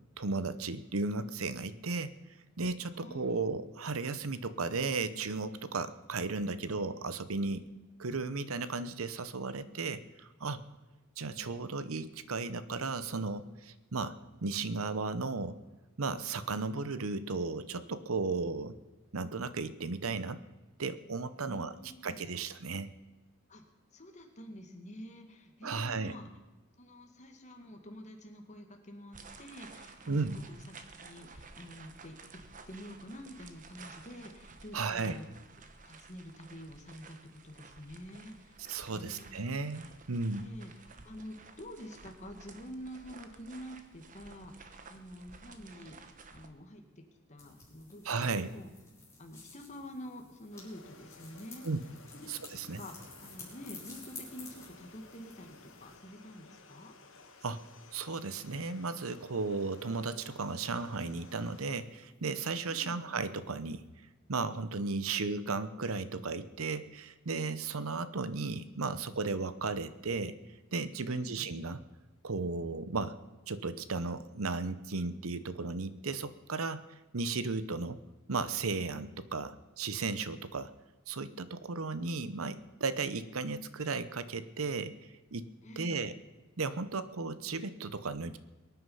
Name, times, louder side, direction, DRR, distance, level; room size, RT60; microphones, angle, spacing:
voice 1, 0.2-2.1 2.6-7.7 8.0-10.6 11.2-14.2 14.4-15.6 16.0-18.8 19.1-20.4 20.8-21.7 22.0-22.9 25.6-26.1 30.1-30.4 34.7-35.2 38.7-40.5 48.0-48.5 51.6-51.8 52.3-52.8 57.4-57.6 57.9-63.8 64.3-70.4 70.7-71.8 72.2-73.2 73.5-76.8 77.1-78.0 78.3-80.7 81.1-84.9 85.3-85.5 85.8-86.1 86.6-88.4, right 4 dB, 85° right, 14 dB, 0.8 m, -35 dB
voice 2, 2.9-3.4 21.5-22.3 23.5-26.3 26.8-32.4 32.7-35.3 35.9-39.3 40.2-40.7 41.0-47.0 47.3-48.7 49.2-51.7 52.1-52.9 53.2-56.9 62.7-63.1 71.1-71.5 85.6-86.1, equal, 35° left, 3 dB, 2.0 m, -48 dB
sound 1, 29.1-46.5, right 4 dB, 40° right, 1.1 m, -53 dB
sound 2, 47.4-56.0, left 3 dB, 15° left, 5.1 m, -52 dB
sound 3, 50.5-61.8, left 4 dB, 70° left, 1.8 m, -57 dB
22.5 x 9.4 x 5.6 m, 1.1 s
head